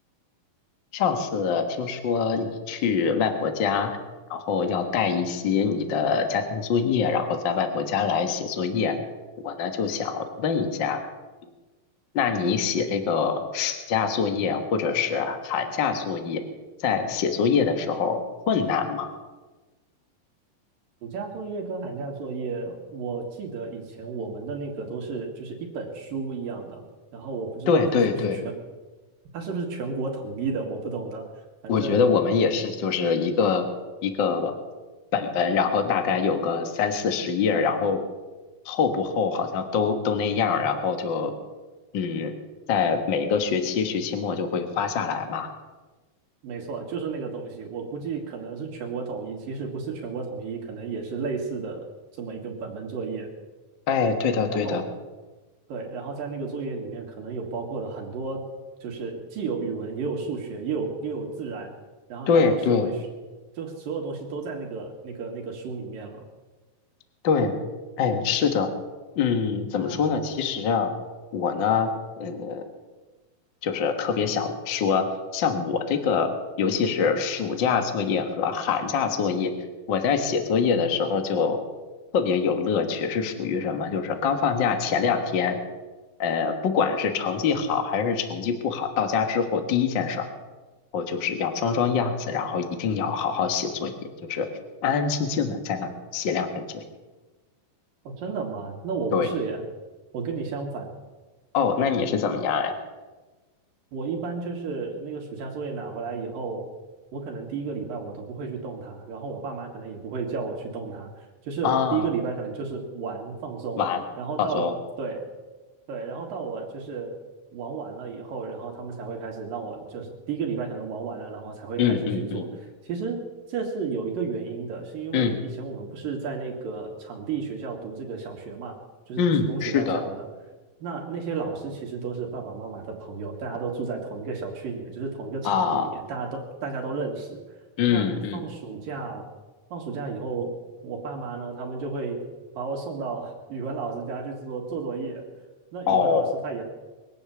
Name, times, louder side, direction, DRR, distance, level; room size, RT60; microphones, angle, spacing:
voice 1, 0.9-3.9 4.3-9.0 9.4-11.0 12.1-16.4 16.8-18.2 18.5-19.1 27.7-28.4 31.7-33.6 34.0-34.6 35.1-38.0 38.6-41.3 41.9-42.3 42.7-45.5 53.9-54.8 62.3-62.9 67.2-67.5 68.0-68.7 69.1-70.9 71.3-71.9 72.2-72.6 73.6-75.1 75.3-76.3 76.6-79.5 79.9-81.6 82.1-85.6 86.2-90.2 90.9-93.9 94.3-94.5 94.8-96.8 99.1-99.3 101.5-102.7 111.6-112.1 113.8-114.0 114.4-114.7 121.8-122.4 125.1-125.4 129.2-130.0 135.4-135.9 137.8-138.4 145.9-146.3, left 6 dB, 85° left, 6 dB, 1.0 m, -24 dB
voice 2, 21.0-26.8 27.1-28.4 29.3-31.3 31.6-32.1 46.4-51.9 52.2-53.3 54.5-54.9 55.7-58.4 58.8-61.7 62.1-62.9 63.6-66.2 69.8-70.2 98.0-99.6 100.1-100.9 103.9-106.7 107.1-111.1 111.4-113.8 114.2-115.2 115.9-117.2 117.5-122.5 122.8-123.2 123.5-128.8 129.1-130.2 130.8-137.4 137.9-139.3 139.7-140.5 140.8-142.2 142.5-145.3 145.7-146.6, right 4 dB, 65° right, 0 dB, 3.4 m, -32 dB
22.5 x 8.8 x 7.0 m, 1.2 s
omnidirectional pair, 4.5 m